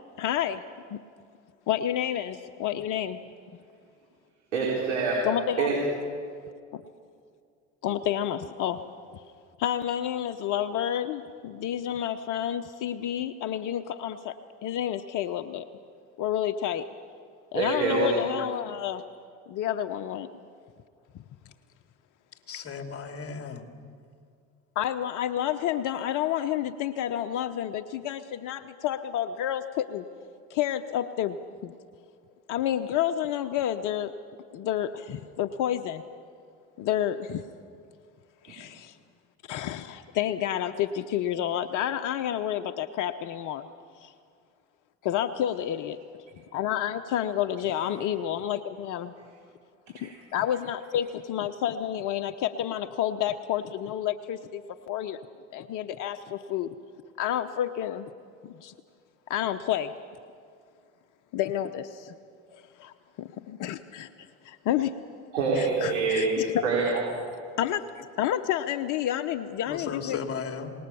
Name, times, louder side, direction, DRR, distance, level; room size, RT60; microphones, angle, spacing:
voice 1, 0.2-0.6 0.9-1.0 1.7-3.2 5.2-5.7 6.7-6.8 7.8-8.8 9.6-14.4 14.6-15.6 16.2-16.9 17.5-19.0 19.5-20.3 21.1-21.2 24.7-30.0 30.5-31.4 31.6-31.7 32.5-34.1 34.5-36.0 36.8-37.4 38.6-38.7 39.5-43.7 44.0-44.1 45.1-46.0 46.5-49.1 50.0-55.2 55.5-56.7 57.2-58.0 58.6-58.7 59.3-59.9 61.3-62.1 62.5-62.7 63.5-64.1 64.4-64.9 65.6-66.6 67.6-70.2, left 11 dB, 60° left, 8 dB, 1.0 m, -29 dB
voice 2, 4.5-5.2 5.6-5.8 17.5-18.1 65.3-67.0, right 4 dB, 85° right, -4 dB, 4.7 m, -25 dB
voice 3, 22.5-23.6 69.7-70.7, left 6 dB, 40° left, 5 dB, 2.9 m, -35 dB
26.5 x 19.5 x 7.0 m, 2.2 s
hypercardioid pair, 70°, 36 cm